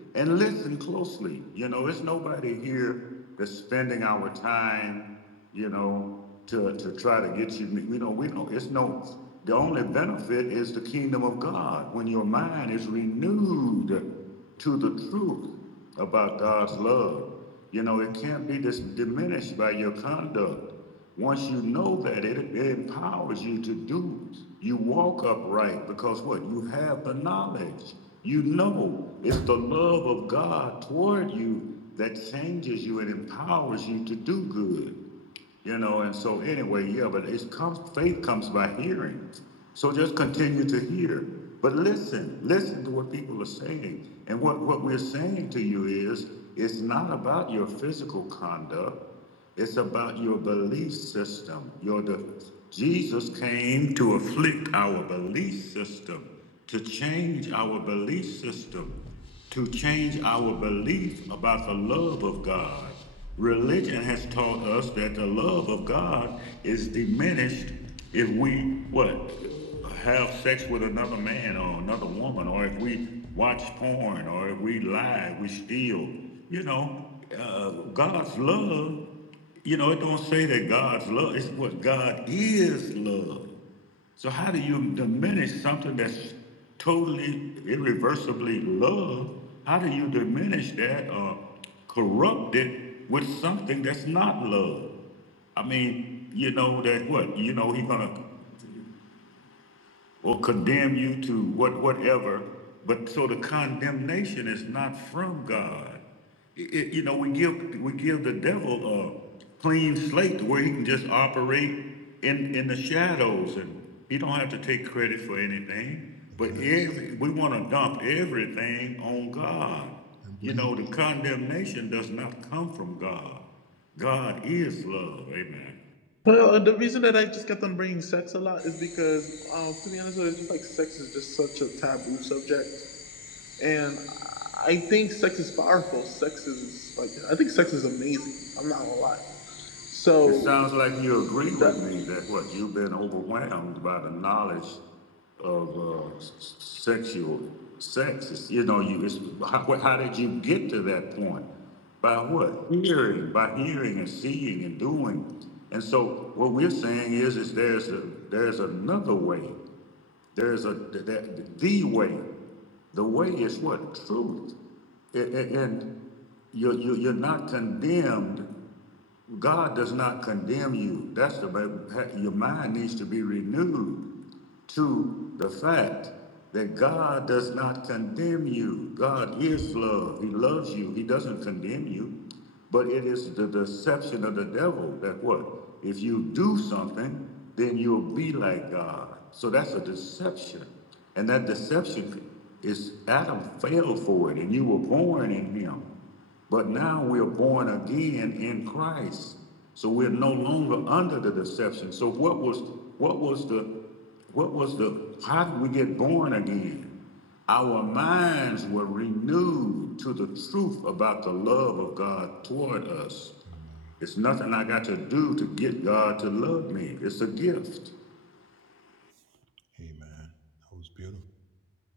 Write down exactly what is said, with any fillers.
And listen closely. You know, it's nobody here that's spending our time, you know, to, to try to get you, you know, we know it's no, the only benefit is the kingdom of God when your mind is renewed to the truth about God's love. You know, it can't be dis- diminished by your conduct. Once you know that, it, it empowers you to do. You walk upright because what? You have the knowledge. You know it's the love of God toward you that changes you and empowers you to do good. You know, and so anyway, yeah, but it's comes, faith comes by hearing. So just continue to hear. But listen, listen to what people are saying. And what, what we're saying to you is, it's not about your physical conduct. It's about your belief system. Your de- Jesus came to afflict our belief system, to change our belief system, to change our belief about the love of God. Religion has taught us that the love of God is diminished if we, what, have sex with another man or another woman, or if we watch porn, or if we lie, we steal. You know, uh, God's love, you know, it don't say that God's love, it's what God is love. So how do you diminish something that's totally, irreversibly love? How do you diminish that or corrupt it with something that's not love? I mean, you know that what? You know, he's gonna or condemn you to what whatever. But so the condemnation is not from God. It, it- you know, we give we give the devil a clean slate to where he can just operate in in the shadows, and he don't have to take credit for anything. But every, we want to dump everything on God. You know, the condemnation does not come from God. God is love. Amen. Well, uh, the reason that I just kept on bringing sex a lot is because, um, to be honest, it's just like sex is just such a taboo subject, and I think sex is powerful. Sex is like I think sex is amazing. I'm not gonna lie. It So sounds like you agree with that me that what you've been overwhelmed by the knowledge of uh, s- sexual sex. It's, you know, you. It's, how, how did you get to that point? By what? Hearing, by hearing and seeing and doing. And so, what we're saying is, is there's a there's another way. There's a the, the way. The way is what? Truth. A- a- And you're, you're you're not condemned. God does not condemn you. That's the your mind needs to be renewed to the fact that God does not condemn you. God is love. He loves you. He doesn't condemn you. But it is the deception of the devil that what? If you do something, then you'll be like God. So that's a deception. And that deception is Adam fell for it, and you were born in him. But now we're born again in Christ. So we're no longer under the deception. So what was what was the what was the how did we get born again? Our minds were renewed to the truth about the love of God toward us. It's nothing I got to do to get God to love me. It's a gift. Amen. That was beautiful.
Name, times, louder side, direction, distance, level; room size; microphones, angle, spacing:
voice 1, 0.1-3.0 3.4-5.1 5.5-6.1 6.5-8.9 9.4-14.0 14.6-15.4 15.9-17.3 17.7-20.6 21.2-24.2 24.6-27.8 28.2-28.9 29.2-31.6 32.0-34.9 35.6-39.2 39.7-41.2 41.6-44.0 44.3-46.3 46.6-48.9 49.6-52.3 52.7-56.3 56.7-58.9 59.5-62.9 63.4-67.6 68.1-68.7 68.9-73.0 73.3-76.1 76.5-76.9 77.3-79.0 79.6-83.5 84.2-86.3 86.8-89.3 89.6-91.4 91.9-92.7 93.1-94.9 95.6-96.0 96.3-98.1 98.6-98.9 100.2-102.4 102.8-106.0 106.6-109.1 109.6-111.7 112.2-113.8 114.1-116.0 116.4-119.9 120.4-123.4 124.0-125.7 140.5-144.8 145.4-147.5 147.8-151.4 152.0-155.2 155.7-159.5 160.4-162.2 162.9-164.4 165.1-165.8 166.5-168.5 169.3-174.0 174.7-175.1 175.4-175.9 176.5-182.1 182.7-185.4 185.8-187.2 187.6-190.7 191.1-192.2 192.6-195.9 196.5-199.3 199.8-202.6 203.0-203.7 204.3-206.8 207.5-213.3 214.0-217.6, left 3 dB, 85° left, 1.6 m, -27 dB
sound 1, 58.7-73.4, equal, 30° left, 2.5 m, -43 dB
voice 2, 120.2-120.7 213.5-213.9 219.8-220.3 220.7-221.2, right 3 dB, 75° right, 0.8 m, -36 dB
voice 3, 126.2-132.6 133.6-139.2 139.5-140.5 141.6-141.7 143.4-143.5, left 3 dB, 70° left, 1.1 m, -24 dB
sound 2, 128.6-142.6, left 6 dB, 50° left, 2.4 m, -45 dB
24.0 x 12.0 x 9.9 m
head